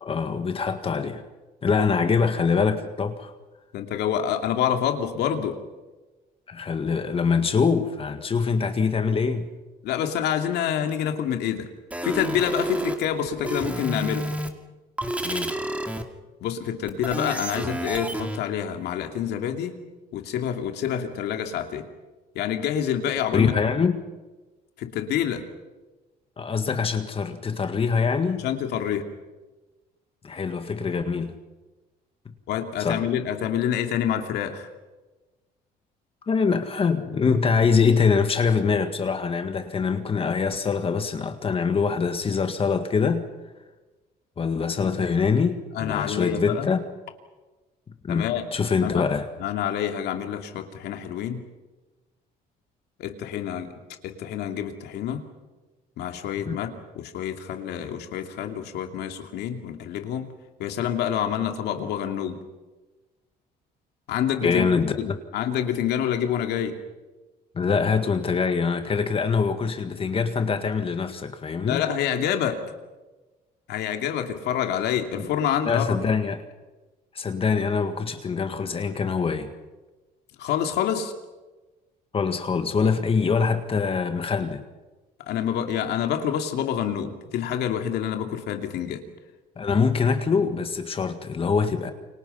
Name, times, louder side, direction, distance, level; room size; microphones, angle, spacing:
voice 1, 0.0-1.2 1.6-3.3 6.5-9.5 15.2-15.5 23.3-24.0 26.4-28.5 30.2-31.3 32.8-33.0 36.3-43.3 44.4-46.8 48.0-49.3 56.5-56.6 64.4-65.2 67.6-71.8 75.2-75.3 75.7-76.4 77.1-79.5 82.1-84.6 89.6-91.9, left 5 dB, 35° left, 1.8 m, -24 dB
voice 2, 3.7-5.6 9.8-11.7 12.0-14.3 16.4-19.8 20.1-21.9 22.3-23.5 24.8-25.4 28.4-29.0 32.5-34.7 45.7-46.7 48.1-48.4 48.8-49.0 49.4-51.4 53.0-53.7 54.0-55.2 56.0-56.7 56.9-60.3 60.6-62.4 64.1-66.8 71.6-72.6 73.7-76.0 80.4-81.1 85.3-89.0, left 9 dB, 80° left, 2.6 m, -27 dB
sound 1, 10.9-11.0 11.9-14.5 15.0-16.0 16.9-18.4, right 1 dB, 10° right, 2.4 m, -29 dB
29.0 x 25.0 x 5.7 m
cardioid pair, 110°, 17 cm